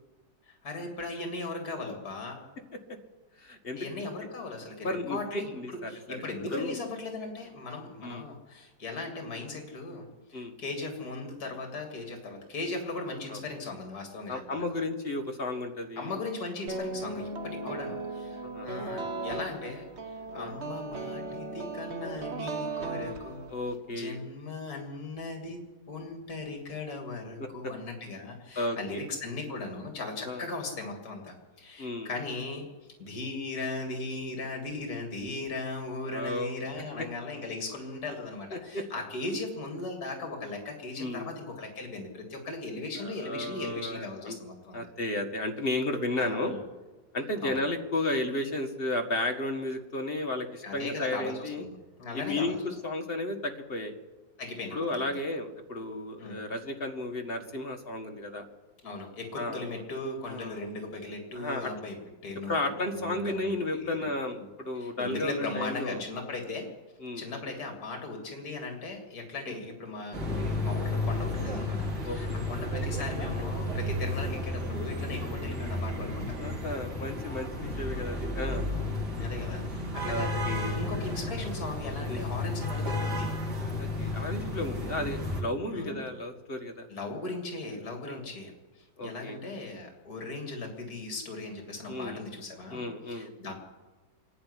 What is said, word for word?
అరె! ఇప్పుడు అయన్నీ ఎవరికి కావాలబ్బా? ఇయన్నీ ఎందుకు? ఎవరికి కావాలసలకి మరి రికార్డ్‌లు నువ్వే ఇన్ని ఇప్పుడు సార్లు సరే ఇప్పుడెందుకు ఇప్పుడు రిలీజ్ అవ్వట్లేదనంటే, మనం మనం హ్మ్. ఎలా అంటే మైండ్ సెట్లు హ్మ్. 'కేజీఎఫ్' ముందు తర్వాత 'కేజీఎఫ్' తర్వాత 'కేజీఎఫ్‌లో' కూడా మంచి ఓకే. ఇన్‌స్పైరింగ్ సాంగ్ ఉంది వాస్తవంగా అ అమ్మ చెప్పాలంటే. గురించి ఒక సాంగ్ ఉంటది. అమ్మ గురించి మంచి ఇన్‌స్పైరింగ్ సాంగ్ ఇప్పటికి అవును. కూడాను. ఆహా! ఆహ్, ఎలా అంటే ఆ! అమ్మ మాటిది కన్నా నీ కొరకు ఓకే. జన్మ అన్నది ఒంటరి కడ వరకు అన్నట్టుగా ఆ ఓకే. లిరిక్స్ అన్నీ కూడాను చాలా ఆ! చక్కగా వస్తాయి మొత్తం అంతా. హ్మ్. కానీ ధీర ధీర ధీర ధీర ఊరన ధీర ఓకే. అనంగాల్నే ఇంక లెగిసుకుంటా ఎళ్తదనమాట. ఆ 'కేజీఎఫ్' ముందల దాకా ఒక లెక్క 'కేజీఎఫ్' హ్మ్. తర్వాత ఇంకొక లెక్కెళ్ళిపోయింది. ప్రతి ఒక్కళ్ళకి ఆ! ఎలివేషన్‌లు, ఎలివేషన్‌లు, ఎలివేషన్‌లు అన్ కావాల్సొస్తుంది మొత్తం అంతా. అదే. అదే. అంటే నేను గూడా విన్నాను. ఆ! అంటే అవును. జనాలెక్కువగా ఎలివేషన్స్, ఆ బ్యాక్‌గ్రౌండ్ మ్యూజిక్‌తోనే అదే వాళ్ళకిష్టంగా కదా! తయారైంది. కావాల్సొస్తుంది. ఈ అలానే మీనింగ్‌ఫుల్ కావాల్సొస్తుంది. సాంగ్స్ అనేవి తగ్గిపోయాయి. తగ్గిపోయినాయి ఇప్పుడు మొత్తం అంతా. అలాగే ఇప్పుడు హ్మ్. ఆహ్, 'రజనీకాంత్' మూవీ 'నరసింహ' సాంగ్ ఉంది గదా! అవును. ఆ! ఎక్కుత్తులు మెట్టు ఆ! కొండలు రెండుగ పగిలెట్టు అహా! అట్ అబ్బాయి పుట్టేను ఇప్పుడు అట్లాంటి పుట్టుమచ్చ సాంగ్ విని నువ్వెప్పుడన్నా పుట్టేను. ఇప్పుడు డల్‌గా ఎందుకులే ఉన్న టైంలో బ్రహ్మాండంగా చిన్నప్పుడైతే, హ్మ్. చిన్నప్పుడైతే ఆ పాట వచ్చింది అనంటే ఎట్లాంటి హ్మ్. ఇప్పుడు మాకి మా ఊర్లో కొండ ఉంటదనమాట. ఆ ఓకే. కొండ ప్రతిసారి మేము ప్రతి తిరణాలకి ఎక్కేటప్పుడు ఇట్లనే ఎక్కుకుంటూ ఎళ్ళిపోయేవాడిని ఆ పాట పాడుకుంటా. ఆహా! మంచి మంచి విషయమే గదా! అది. ఆ! అదే గదా! అట్లాగా ఓకే. ఇంకొక ఇన్‌స్పిరేషన్ సాంగ్ ఎలా అంటే హ్మ్. 'హారన్' సినిమాలో ఒకటుంది. ఓకే. 'ఆరెంజ్‌లో' ఉందా? అది లవ్ మూవీ హ్మ్. గదా! లవ్ స్టోరీ గదా! లవ్ గురించే. లవ్ ఆ! గురించి. ఓకే. ఎలాగంటే 'ఒరేంజ్ లవ్విది స్టోరీ' అని చెప్పేసని ఒక హ్మ్. పాటుంది చూసావా? హ్మ్. హ్మ్. దా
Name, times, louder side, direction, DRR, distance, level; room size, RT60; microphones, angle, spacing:
voice 1, 0.4-2.4 3.8-14.7 16.0-23.4 23.9-25.6 25.9-32.6 33.0-44.8 46.2-46.6 47.4-47.6 50.6-52.7 54.4-55.1 56.2-56.4 58.8-62.0 62.2-62.5 62.9-64.5 64.8-66.7 67.1-71.8 72.0-76.3 77.7-78.2 79.2-80.5 80.7-83.3 85.7-86.1 86.9-93.5, left 3 dB, 60° left, 2 dB, 3.2 m, -38 dB
voice 2, 3.4-3.9 4.8-6.2 6.5-6.8 8.0-8.3 10.3-10.6 13.3-13.4 14.3-16.1 17.6-18.0 18.4-18.7 20.3-20.5 23.5-24.2 27.4-27.7 28.6-29.0 30.3-30.5 31.8-32.1 36.1-36.6 37.0-37.1 38.5-38.8 41.0-41.3 43.0-44.4 44.7-46.5 47.1-51.7 52.1-54.0 54.7-58.5 59.4-59.8 60.3-60.7 61.3-61.7 62.5-66.0 67.0-67.2 69.5-69.6 72.1-72.4 75.1-75.2 76.4-78.7 80.1-80.8 82.1-82.3 83.8-86.9 88.0-88.3 89.0-89.4 91.9-92.2 92.7-93.3, left 2 dB, 35° left, 4 dB, 2.0 m, -33 dB
sound 1, 16.7-23.8, right 3 dB, 40° right, 1.4 m, -37 dB
sound 2, 70.1-85.4, left 2 dB, 65° right, 3.4 m, -32 dB
25.0 x 11.0 x 9.9 m, 1.3 s
omnidirectional pair, 1.9 m